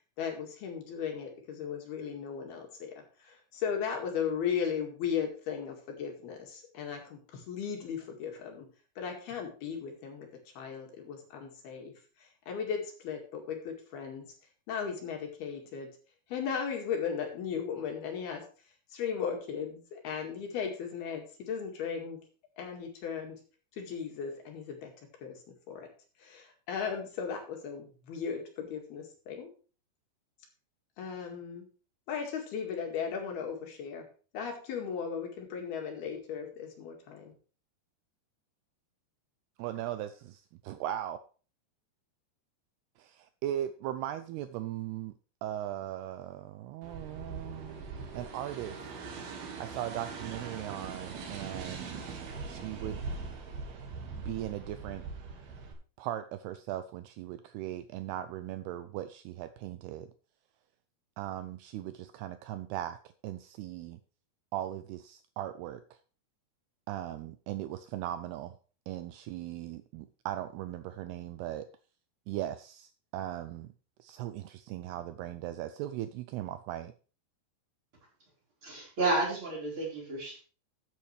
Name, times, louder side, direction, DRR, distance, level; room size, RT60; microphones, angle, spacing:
voice 1, 0.2-8.7 9.0-10.3 10.6-11.9 12.2-14.3 14.7-15.9 16.3-18.4 18.9-22.2 22.6-23.4 23.7-24.9 25.2-25.4 25.7-25.9 26.2-29.5 31.0-31.7 32.1-34.0 34.3-37.3, left 7 dB, 65° left, 2 dB, 3.8 m, -36 dB
voice 2, 39.6-41.2 43.0-45.1 45.4-47.9 48.1-48.9 49.6-51.9 52.4-53.0 54.2-55.0 56.0-60.1 61.2-63.0 63.2-64.0 64.5-65.8 66.9-68.5 68.9-71.7 72.3-73.7 74.0-76.9, right 12 dB, 80° right, 10 dB, 2.5 m, -38 dB
sound 1, 46.8-55.7, right 4 dB, 65° right, 3.6 m, -41 dB
voice 3, 78.6-80.4, right 2 dB, 30° right, -3 dB, 4.9 m, -31 dB
14.0 x 8.5 x 3.3 m, 0.37 s
omnidirectional pair, 5.0 m